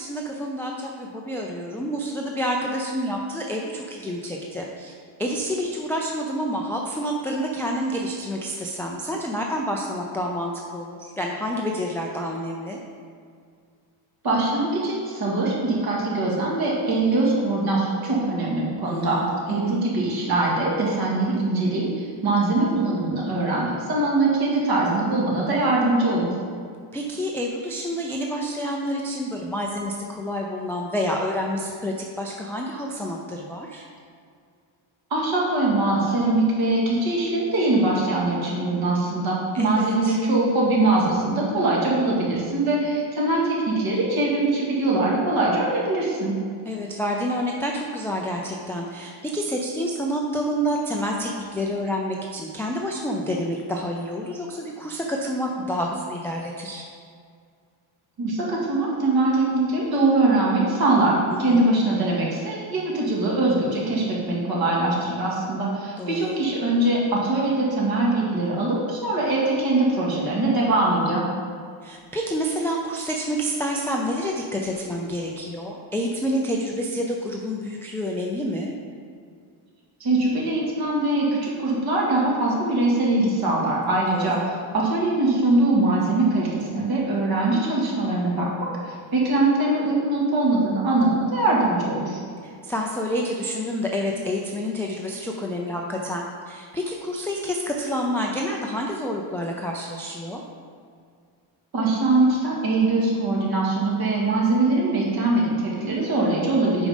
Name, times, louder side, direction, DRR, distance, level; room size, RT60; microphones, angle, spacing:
voice 1, 0.0-4.9 5.2-12.8 18.8-19.9 26.9-33.9 39.5-40.1 46.7-56.9 61.3-61.7 66.0-66.4 71.8-78.7 84.1-84.4 92.4-100.4, equal, 5° left, -1 dB, 0.3 m, -28 dB
voice 2, 14.2-26.3 35.1-46.3 58.2-71.2 80.0-92.2 101.7-106.9, right 2 dB, 45° right, -4 dB, 2.2 m, -22 dB
8.2 x 5.3 x 5.1 m, 2.2 s
cardioid pair, 165°, 50 cm